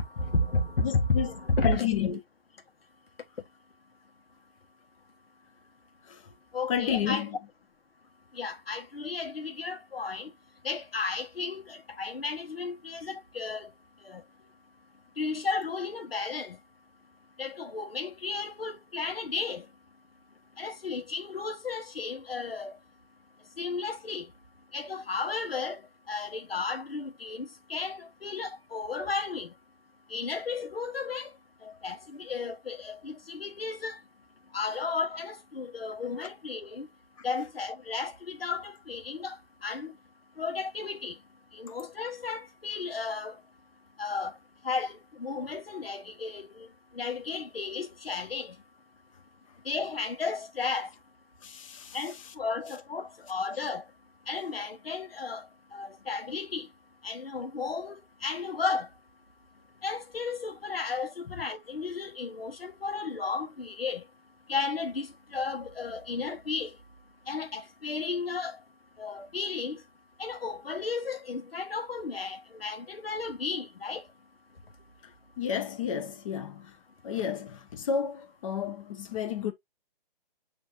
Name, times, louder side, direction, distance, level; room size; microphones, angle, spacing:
voice 1, 0.0-1.9 6.5-7.3 8.3-10.3 10.6-13.7 14.0-14.2 15.2-16.6 17.4-19.6 20.6-22.7 23.6-24.3 24.7-25.8 26.1-29.5 30.1-31.3 31.6-34.0 34.5-36.9 37.2-39.4 39.6-39.9 40.4-41.2 41.5-43.3 44.0-44.4 44.6-46.7 46.9-48.6 49.6-50.9 51.9-53.8 54.3-55.4 55.7-56.7 57.0-58.9 59.8-64.0 64.5-66.7 67.3-68.6 69.0-69.8 70.2-74.0, left 4 dB, 80° left, 1.2 m, -33 dB
voice 2, 0.8-1.3 1.6-2.2 6.1-6.2 6.7-7.4 51.4-52.0 75.4-76.7 77.0-79.5, left 8 dB, 35° left, 0.9 m, -31 dB
7.0 x 2.8 x 2.5 m
figure-of-eight pair, 145°, 29 cm